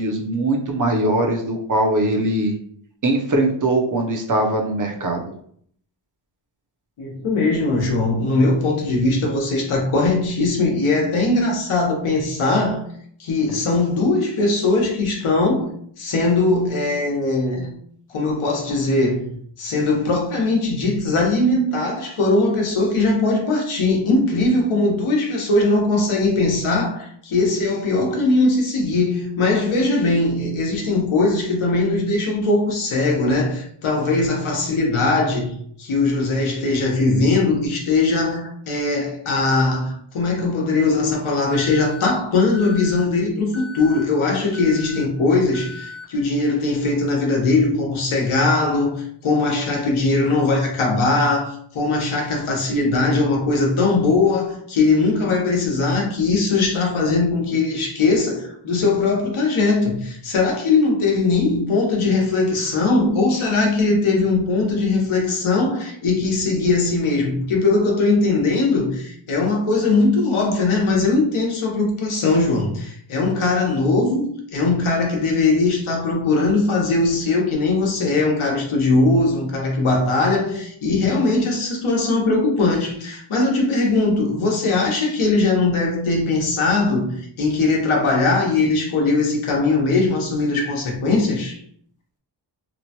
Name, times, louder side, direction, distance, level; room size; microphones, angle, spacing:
voice 1, 0.0-2.5 3.0-5.3, right 1 dB, 40° right, 0.5 m, -21 dB
voice 2, 7.0-12.8 13.2-15.7 16.0-17.7 18.1-19.3 19.6-74.3 74.5-91.6, left 3 dB, 85° left, 0.9 m, -20 dB
Alarm, 41.5-42.0 42.5-43.0 43.5-44.0 44.5-45.0 45.5-46.0, left 3 dB, 25° left, 0.6 m, -37 dB
2.9 x 2.1 x 2.7 m
wide cardioid pair, 115°, 48 cm